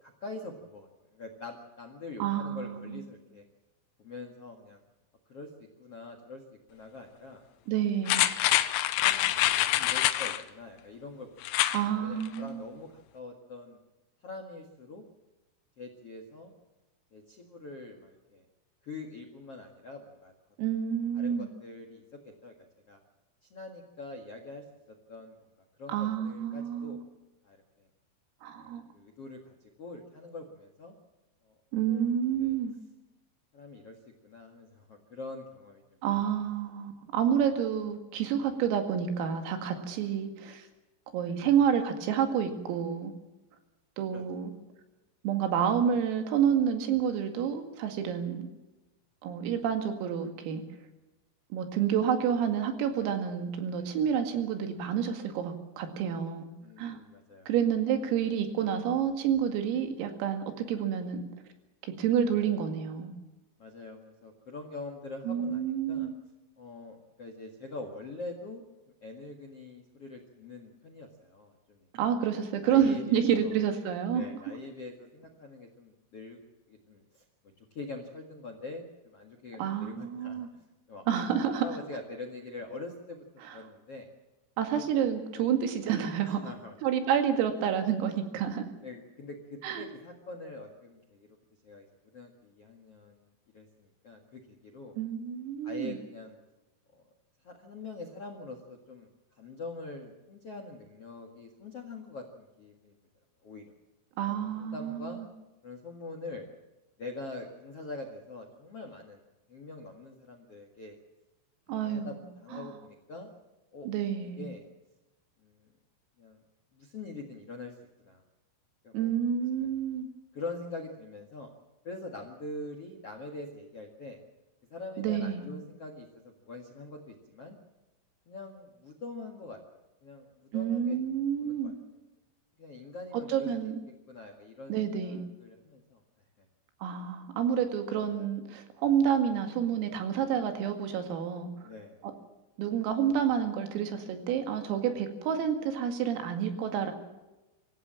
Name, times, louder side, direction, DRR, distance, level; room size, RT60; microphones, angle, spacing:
voice 1, 0.0-3.4 4.0-4.8 5.3-6.4 6.7-7.4 9.0-11.5 11.9-13.8 14.2-15.0 15.8-16.5 17.1-18.4 18.8-20.3 21.1-22.5 22.9-23.0 23.4-25.4 25.8-27.0 27.4-27.9 28.6-30.9 31.4-31.6 31.9-32.1 32.4-32.5 33.5-34.0 34.2-35.8 41.2-41.4 44.1-44.2 53.8-53.9 56.6-57.5 63.6-66.1 66.6-68.6 69.0-71.8 72.6-73.5 74.1-76.4 76.7-77.2 77.6-80.5 80.9-81.0 81.6-83.2 83.5-84.1 85.3-85.5 86.2-86.8 88.8-91.3 91.6-91.9 92.1-93.2 93.5-94.9 95.6-96.3 96.9-97.0 97.4-99.1 99.4-102.9 103.4-103.6 104.3-105.2 105.6-106.4 107.0-109.2 109.5-111.0 111.7-113.3 113.7-113.9 114.2-114.6 115.4-115.7 116.2-116.4 116.7-117.8 118.0-118.2 118.8-119.1 119.6-119.7 120.3-121.5 121.8-124.2 124.7-127.6 128.3-129.6 130.0-131.0 131.4-132.0 132.6-133.5 134.1-136.0 141.6-142.0, left 3 dB, 60° left, 5 dB, 1.5 m, -44 dB
voice 2, 2.2-3.0 7.7-8.2 11.7-12.6 20.6-21.5 25.9-27.0 28.4-28.8 31.7-32.7 36.0-40.7 41.1-43.1 44.0-44.5 45.2-48.5 49.2-50.6 51.5-56.5 56.8-57.0 57.5-61.2 61.8-63.1 65.3-66.1 71.9-74.3 79.6-80.5 81.1-81.7 83.4-83.6 84.6-86.5 86.8-88.7 89.6-89.9 95.0-96.0 104.2-105.3 111.7-112.2 112.5-112.7 113.9-114.5 118.9-120.1 125.0-125.5 130.5-131.7 133.3-133.8 134.7-135.2 136.8-141.5 142.6-146.9, right 8 dB, 85° right, 6 dB, 4.9 m, -29 dB
sound 1, 8.1-10.4 11.4-11.8 12.2-12.3, left 14 dB, 85° left, 3.6 m, -25 dB
25.0 x 15.0 x 7.5 m, 1.1 s
omnidirectional pair, 5.9 m